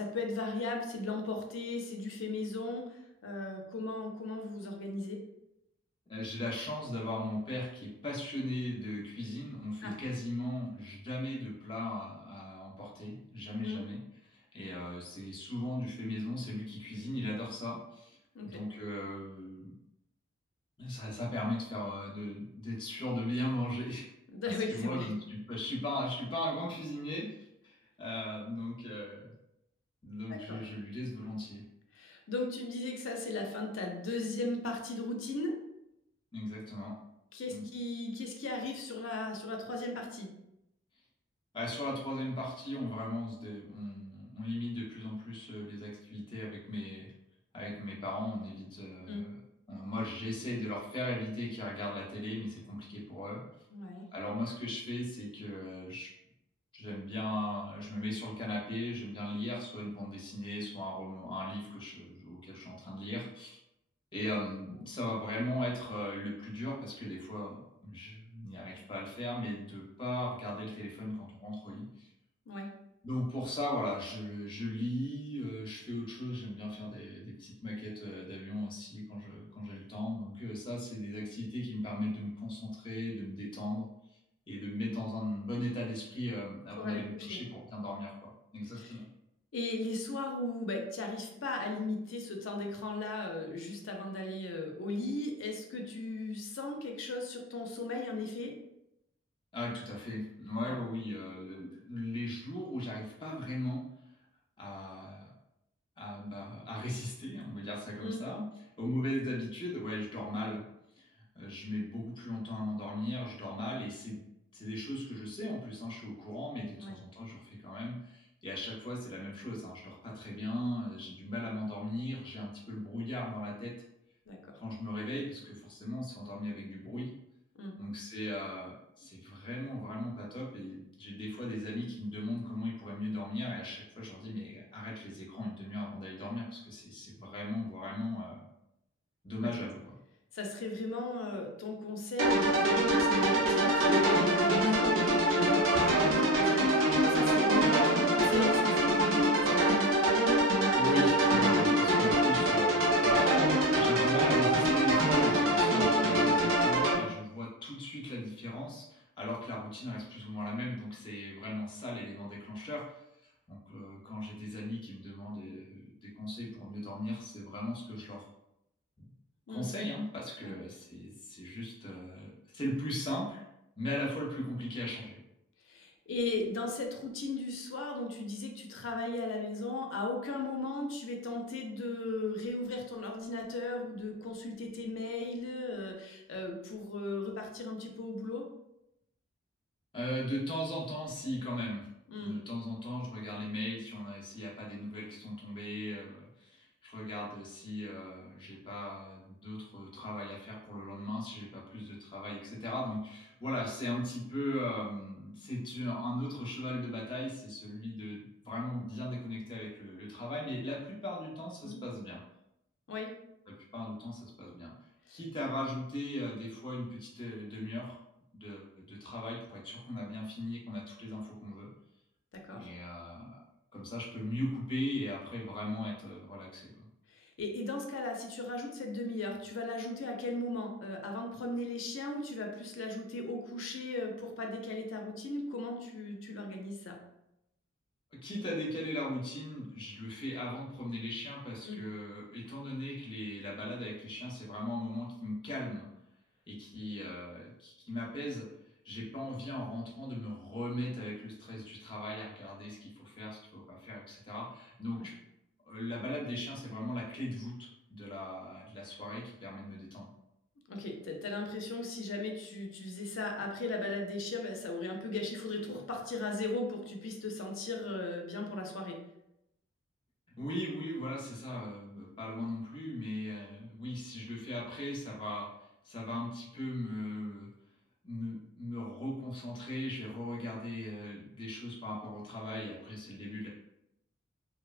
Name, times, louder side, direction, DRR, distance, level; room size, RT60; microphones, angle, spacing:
voice 1, 0.0-5.2 9.8-9.9 13.6-13.9 18.3-18.6 24.3-25.1 30.3-30.6 31.9-35.5 37.3-40.3 49.1-49.3 53.7-54.1 64.7-64.9 72.5-72.7 86.8-87.4 88.8-89.0 89.5-98.5 100.6-100.8 108.0-108.2 116.8-117.0 124.3-124.6 127.5-127.8 139.4-139.5 140.3-149.8 169.5-169.7 170.4-170.5 175.7-188.5 192.1-192.3 211.6-211.8 212.9-213.2 215.1-215.2 222.3-222.7 227.1-237.0 241.6-241.8 254.9-255.1 260.7-269.0, left 2 dB, 80° left, 3 dB, 0.5 m, -37 dB
voice 2, 6.1-14.0 14.3-18.2 18.4-19.7 20.8-24.1 24.7-29.3 30.0-31.6 36.3-37.0 37.5-37.7 41.5-47.1 47.5-49.4 49.7-53.4 54.1-56.1 56.7-63.6 64.1-72.1 73.0-83.8 84.5-89.1 99.5-103.8 104.6-105.3 106.0-108.4 108.8-110.6 111.0-111.1 111.4-114.3 114.5-123.7 124.6-127.1 127.8-138.5 139.2-139.9 150.7-168.2 169.0-169.1 169.5-173.4 173.8-175.2 189.9-191.9 192.2-212.2 213.5-214.7 215.1-218.0 218.4-221.7 222.5-223.4 223.7-226.9 238.2-245.9 246.5-248.5 248.8-255.1 255.6-260.1 270.4-275.5 275.8-277.5 278.0-283.5, left 1 dB, 25° left, -3 dB, 0.5 m, -38 dB
sound 1, 142.2-156.9, right 1 dB, 85° right, 0.6 m, -25 dB
2.7 x 2.1 x 2.4 m, 0.83 s
head